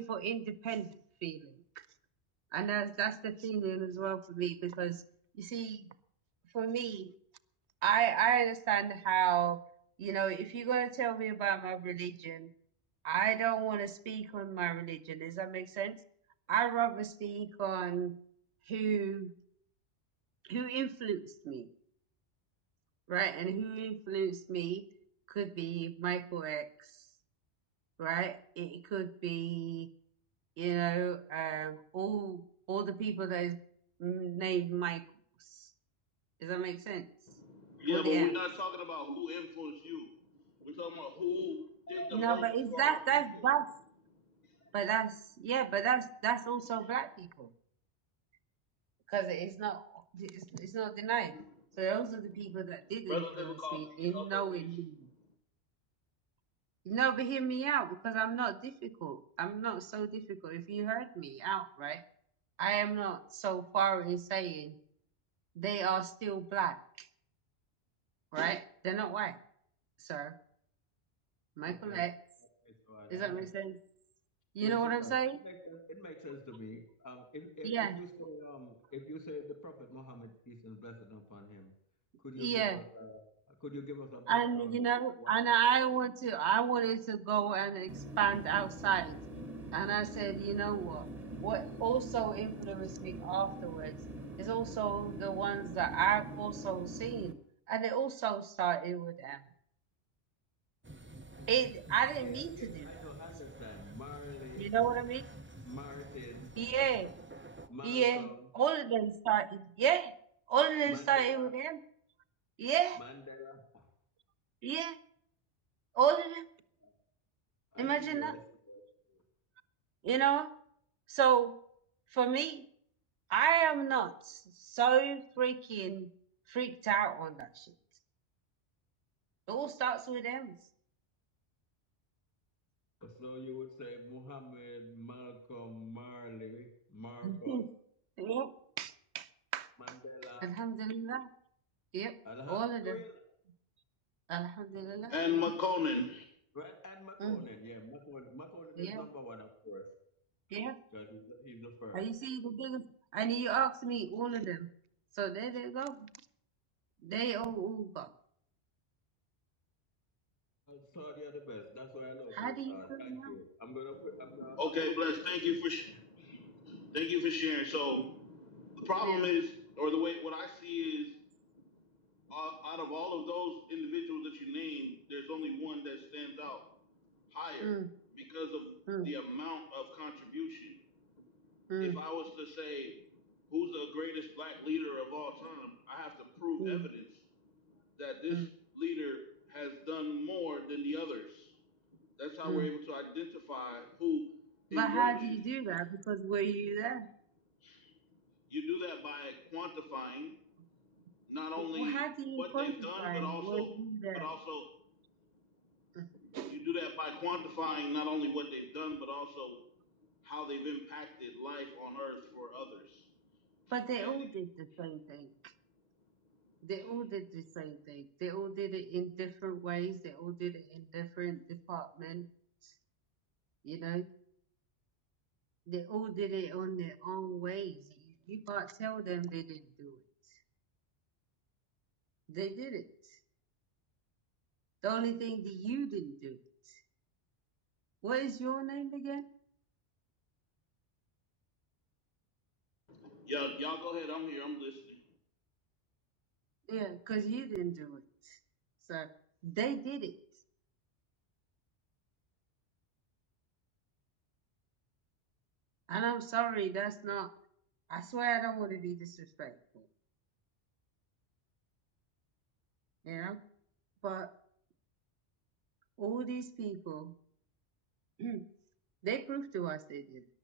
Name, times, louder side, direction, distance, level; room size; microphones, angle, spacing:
voice 1, 0.0-1.5 2.5-5.0 5.4-5.9 6.5-7.1 7.8-9.6 10.0-12.5 13.0-16.0 16.5-18.2 18.7-19.3 20.5-21.7 23.1-24.8 25.3-26.7 28.0-29.9 30.6-33.6 34.0-35.0 36.4-37.1 37.9-38.3 42.1-43.7 44.7-47.5 49.1-51.3 51.8-55.1 56.9-62.0 62.6-64.7 65.6-67.1 68.3-69.4 70.0-70.3 71.6-72.2 73.1-73.8 74.5-75.4 77.6-78.0 82.4-82.8 84.3-89.2 89.7-91.1 91.4-93.9 94.4-97.3 97.7-99.4 101.5-102.8 104.6-105.3 106.6-107.1 107.8-110.1 110.5-111.8 112.6-113.0 114.6-115.0 116.0-116.5 117.8-118.3 120.0-120.5 121.1-121.6 122.1-122.6 123.3-126.1 126.5-127.7 129.5-130.6 137.2-137.7 138.2-139.7 140.4-141.3 141.9-142.2 142.5-143.0 144.3-145.1 147.2-147.4 148.8-149.1 150.5-150.8 151.9-152.9 153.1-154.7 155.2-156.1 157.0-158.1 162.4-163.4 169.0-169.2 177.6-177.9 178.9-179.1 181.7-182.0 186.6-186.9 188.3-188.5 192.4-192.7 194.7-197.1 201.6-204.2 206.0-206.1 206.3-206.6 213.7-215.3 216.6-222.3 223.6-224.1 225.7-227.8 228.3-230.0 232.3-232.8 234.8-236.4 238.0-239.3 246.7-248.0 248.9-249.1 249.4-250.1 255.9-257.3 257.9-259.8 263.0-263.4 264.0-264.3 266.0-267.1 268.2-268.5 269.0-270.2, right 9 dB, 80° right, 1.0 m, -34 dB
voice 2, 37.3-40.1 40.6-42.4 42.7-43.4 44.4-44.9 46.8-46.9 51.3-51.4 51.7-51.8 53.1-54.7 144.7-146.3 164.6-171.2 172.3-176.6 177.3-177.7 178.1-178.8 179.0-180.8 181.8-183.0 183.5-187.2 188.0-188.5 188.7-191.6 192.2-194.3 194.7-195.4 197.6-197.9 198.5-200.3 201.3-202.0 202.4-203.7 204.1-204.6 206.1-209.6 210.2-213.1 213.7-214.3 216.8-216.9 242.9-245.0, left 4 dB, 40° left, 1.2 m, -38 dB
voice 3, 71.6-72.0 72.6-73.4 74.6-75.1 75.4-81.7 82.2-84.9 85.2-85.5 101.4-101.5 102.2-104.7 105.6-106.5 107.7-108.5 110.8-111.5 113.0-113.9 116.8-116.9 117.7-118.4 118.7-118.8 119.1-119.2 133.0-137.6 139.8-140.5 142.2-143.2 146.5-149.8 150.9-152.0 160.7-165.5, left 1 dB, 15° left, 1.6 m, -47 dB
sound 1, 87.9-97.3, right 1 dB, 35° right, 1.4 m, -44 dB
sound 2, 100.8-107.7, right 1 dB, 15° right, 0.5 m, -50 dB
13.5 x 11.0 x 6.8 m
omnidirectional pair, 1.1 m